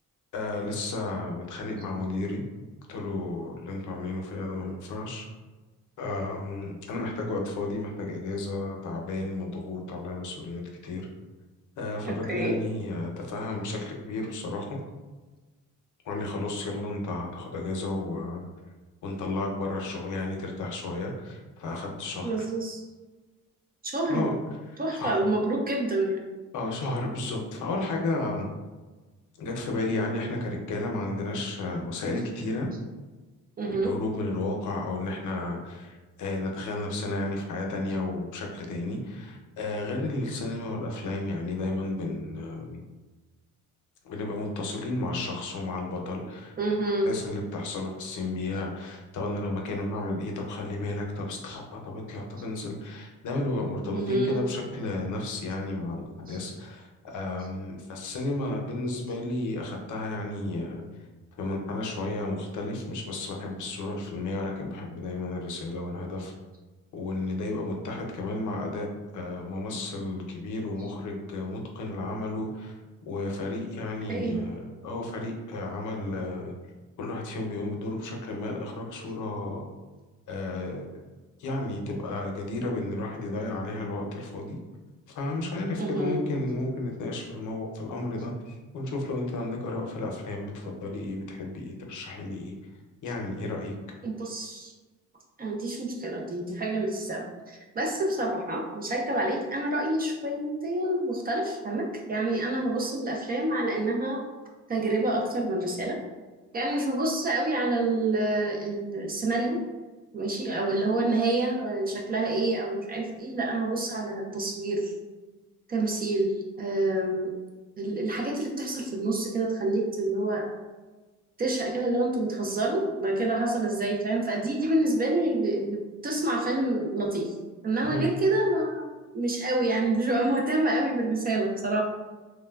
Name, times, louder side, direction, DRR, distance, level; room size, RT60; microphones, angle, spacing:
voice 1, 0.3-2.4 2.9-5.2 6.0-11.0 11.8-14.8 16.1-18.4 19.0-22.3 24.1-24.3 25.0-25.2 26.5-28.5 29.4-32.7 33.8-42.8 44.0-46.5 47.0-56.9 57.1-60.8 61.4-66.3 66.9-68.9 69.1-72.7 73.1-76.5 77.0-79.7 80.3-80.9 81.4-84.6 85.1-92.5 93.0-93.7 127.9-128.1, left 2 dB, 65° left, 1 dB, 0.6 m, -32 dB
voice 2, 12.0-12.6 22.2-22.8 23.8-24.3 24.8-26.3 33.6-33.9 46.6-47.1 53.9-54.4 56.3-56.4 70.8-70.9 74.1-74.5 85.8-86.3 94.0-94.7 95.4-104.2 104.7-106.0 106.5-109.6 110.1-114.9 115.7-117.3 117.8-120.5 121.4-127.3 127.6-131.8, right 2 dB, 30° right, 0 dB, 0.4 m, -27 dB
3.1 x 2.1 x 2.2 m, 1.2 s
cardioid pair, 115°, 33 cm